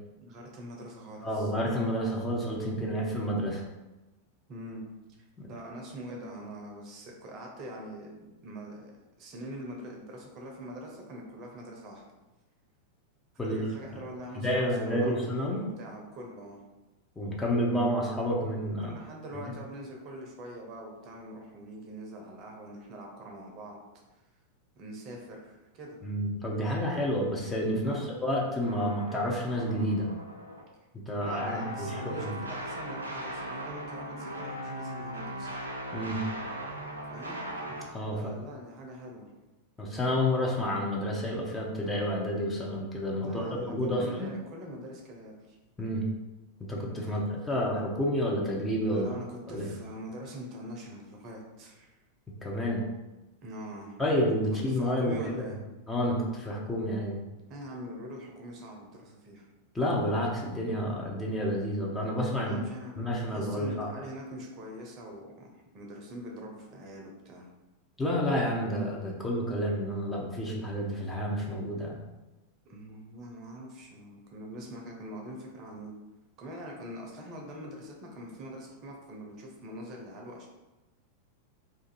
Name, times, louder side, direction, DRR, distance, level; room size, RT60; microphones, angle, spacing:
voice 1, 0.2-1.5 4.5-4.8 5.5-8.9 9.2-12.0 13.4-16.6 18.8-23.8 24.8-26.0 27.8-28.1 31.2-35.5 37.1-37.4 38.1-39.3 43.2-45.6 47.0-47.2 48.9-52.0 53.4-54.0 54.5-55.6 57.5-59.4 62.4-67.4 72.7-75.9 76.4-80.5, equal, 35° right, 0 dB, 0.7 m, -43 dB
voice 2, 1.2-3.6 5.4-5.5 13.4-13.6 14.3-15.6 17.2-18.9 19.3-19.4 26.0-30.1 31.1-32.3 35.9-36.2 37.9-38.2 39.8-44.3 45.8-46.1 46.7-47.2 47.5-49.1 49.5-49.7 52.4-52.8 54.0-55.4 55.9-57.2 59.7-62.6 63.0-63.9 68.0-72.0, equal, 10° left, -3 dB, 0.7 m, -30 dB
sound 1, 28.6-30.6 31.2-37.8, right 1 dB, 80° right, 0.5 m, -39 dB
2.6 x 2.5 x 4.1 m, 1.1 s
figure-of-eight pair, 90°, 0 cm